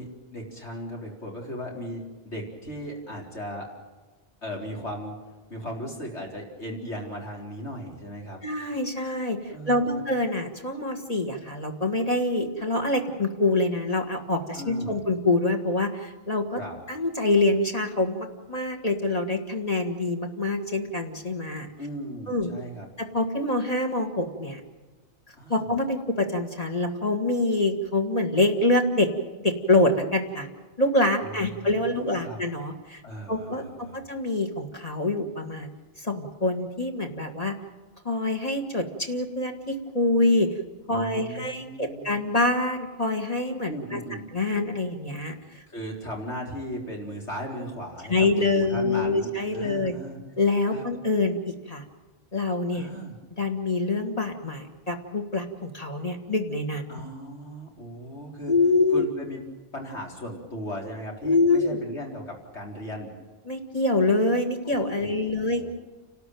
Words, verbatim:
เด็กชังกับเด็กโปรดก็คือว่ามีเด็กที่อาจจะเอ่อมีความมีความรู้สึกอาจจะเอนเอียงมาทางนี้หน่อยใช่ไหมครับใช่เๆแล้วบังเอิออญอะช่วงม. สี่อะค่ะเราก็ไม่ได้ทะเลาะอะไรกับคุณครูเลยนะเราเอาออกจะชื่นชมคุณครูด้วยเพราะว่าเราก็ครับตั้งใจเรียนวิชาเขามากๆเลยจนเราได้คะแนนดีมากๆเช่นกันใช่ไหมอืมเออใช่ครับแต่พอขึ้นม. ห้าม. หกเนี่ยคพอเขามาเป็นครูประจำชั้นแล้วเขามีเขาเหมือนเลขเลือกเด็กเด็กโปรดแล้วกันค่ะลูกรักอือะเขาเรียกว่าลูกรัครับกอะเนาะเอเขาก็เขาอก็จะมีของเขาอยู่ประมาณสองคนที่เหมือนแบบว่าคอยให้จดชื่อเพื่อนที่คุยคอ๋อยให้เก็บการบ้านคอยให้เหมือนอืประสามๆๆนงานอะไรอย่างเงี้ย คือทำหน้าที่เป็นมือซ้ายมือขวาให้ใช่เลกับคุณครูท่านนั้นยใช่เอเลยอแล้วๆครับบังเอิญอีกค่ะเราเนี่ยอาดันมีเรื่องบาดหมางกับลูกรักของเขาเนี่ยหนึ่งในนั้นอ๋อโอ้คืออืคุณไปมมีปัญหาส่วนตัวใช่ไหมครับที่อืไม่ใช่เป็นมเรื่องเกี่ยวกับการเรียนไม่เกี่ยวเลยไม่เกี่ยวอะไรเลย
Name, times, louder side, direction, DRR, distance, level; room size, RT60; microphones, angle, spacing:
voice 1, 0.0-3.7 4.4-5.2 5.5-8.4 9.5-10.0 14.5-15.0 16.5-16.8 21.8-22.9 25.3-25.7 31.2-32.4 33.0-34.0 40.9-42.2 43.7-44.3 45.7-50.2 50.7-50.9 52.7-53.1 56.9-58.5 58.9-59.4 59.7-63.1 65.0-65.7, equal, 70° left, 0 dB, 4.4 m, -37 dB
voice 2, 8.4-16.6 16.9-21.7 22.3-22.5 23.0-24.6 25.5-29.1 29.4-30.5 30.8-33.0 33.3-35.7 36.0-37.5 38.0-40.5 40.9-44.0 44.3-45.6 48.1-49.9 50.4-51.8 52.3-52.9 53.4-57.0 58.5-59.1 61.2-61.8 63.5-65.7, left 2 dB, 30° left, 4 dB, 2.0 m, -25 dB
30.0 x 12.5 x 9.2 m, 1.3 s
omnidirectional pair, 1.2 m